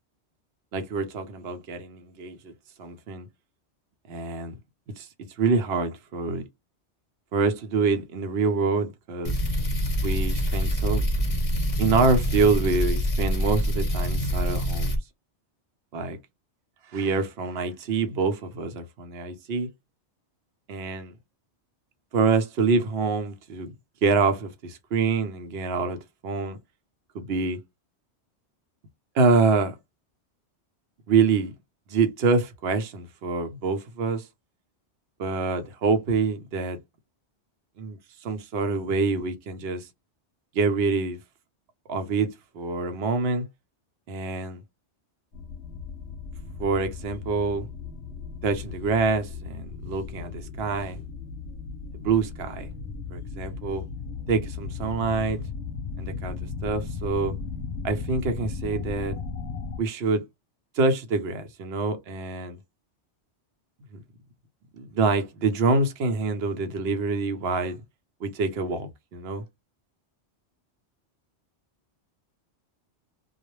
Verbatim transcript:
Like you were talking about getting engaged at something, and it's it's really hard for for us to do it in the real world because we spend so in our field we spend most of the time inside our homes. Like we are from I T, both of us are from the I T, and for us to leave home to get off of the screen and get out of the phone could be a really di- tough question for both of us. But hoping that in some sort of way we can just get rid of it for a moment and, for example, touching the grass and looking at the sky, the blue sky, for example, take some sunlight and that kind of stuff. So I think I can say that we should touch the grass, you know, and like the drums can handle the delivery while we take a walk, you know.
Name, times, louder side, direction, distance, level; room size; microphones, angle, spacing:
voice 1, 0.7-2.5 2.8-3.3 4.1-4.6 5.0-5.1 5.4-6.4 7.3-9.4 10.0-11.0 11.8-15.0 15.9-16.2 16.9-19.7 20.7-21.1 22.1-23.7 24.0-26.6 27.1-27.6 29.1-29.7 31.1-31.5 31.9-34.2 35.2-36.8 37.8-39.9 40.5-41.2 41.9-42.3 42.5-43.5 44.1-44.6 46.6-47.7 48.4-51.0 51.9-52.7 53.1-53.8 54.3-55.4 56.0-56.3 56.6-57.3 57.8-59.2 59.8-60.2 60.8-62.6 64.8-67.8 68.2-69.4, right 4 dB, 70° right, 0.9 m, -26 dB
sound 1, 9.3-15.0, equal, 40° left, 0.7 m, -25 dB
sound 2, 45.3-59.8, left 5 dB, 75° left, 0.8 m, -36 dB
2.3 x 2.0 x 3.0 m
omnidirectional pair, 1.1 m